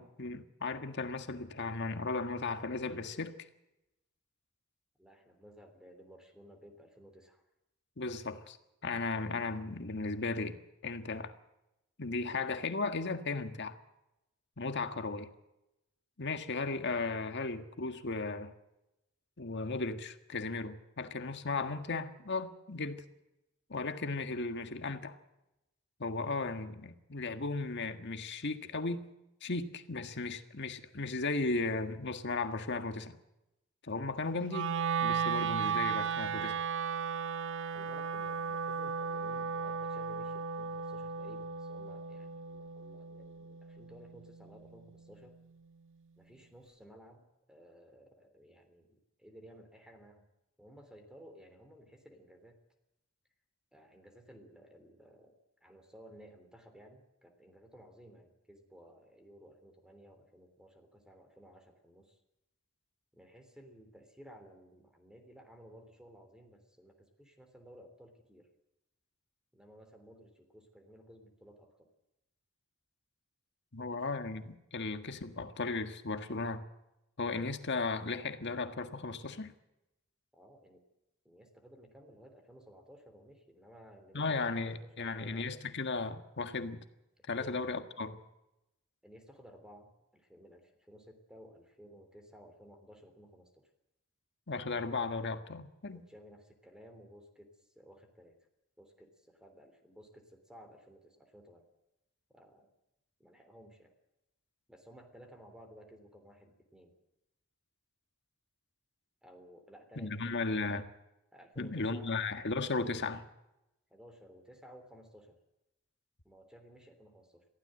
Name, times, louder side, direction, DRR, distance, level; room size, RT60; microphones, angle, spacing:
voice 1, 0.0-3.3 8.0-8.6 8.8-11.3 12.0-13.8 14.6-15.3 16.2-18.5 19.4-23.0 23.7-25.2 26.0-29.0 29.4-33.2 33.8-34.7 35.0-36.6 73.7-76.6 77.2-79.5 84.1-86.8 87.3-88.2 94.5-96.0 110.0-110.9 111.6-113.2, left 3 dB, 55° left, 8 dB, 1.6 m, -36 dB
voice 2, 5.0-7.4 37.7-45.4 46.2-50.3 50.6-52.6 53.7-55.4 55.6-62.2 63.1-68.5 69.5-71.9 73.8-74.1 80.3-80.8 81.3-85.5 87.4-87.7 89.0-93.7 95.9-98.4 98.8-101.7 102.3-102.7 103.2-103.9 104.7-106.9 109.2-110.3 111.3-112.1 113.9-115.4 116.3-117.5, equal, 5° right, 6 dB, 3.4 m, -56 dB
Wind instrument woodwind instrument, 34.5-44.7, right 6 dB, 65° right, 0.8 m, -35 dB
22.5 x 15.5 x 7.8 m, 0.91 s
head